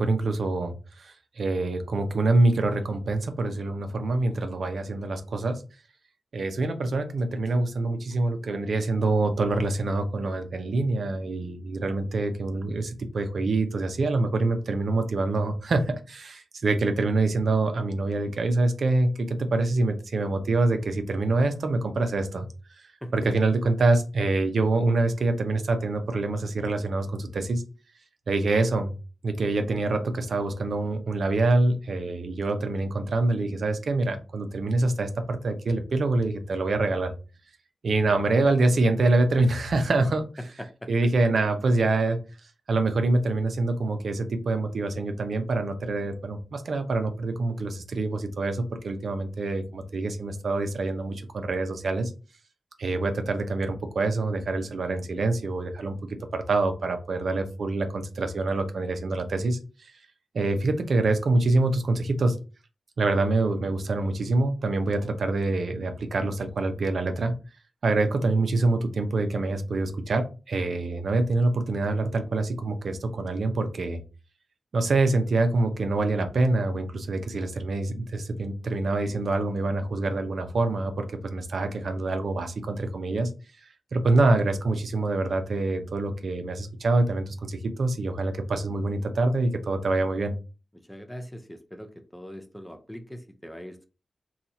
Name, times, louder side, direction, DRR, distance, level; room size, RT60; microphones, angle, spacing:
voice 1, 0.0-5.6 6.3-22.5 23.1-27.6 28.3-28.9 29.2-37.1 37.8-40.3 40.9-42.2 42.7-52.1 52.8-59.9 60.3-62.4 63.0-67.4 67.8-74.0 74.7-83.3 83.9-90.3, right 2 dB, 70° right, 7 dB, 0.5 m, -25 dB
voice 2, 40.4-40.9 90.9-93.9, equal, 5° left, 6 dB, 0.5 m, -41 dB
2.8 x 2.3 x 3.9 m, 0.33 s
cardioid pair, 75°, 0 cm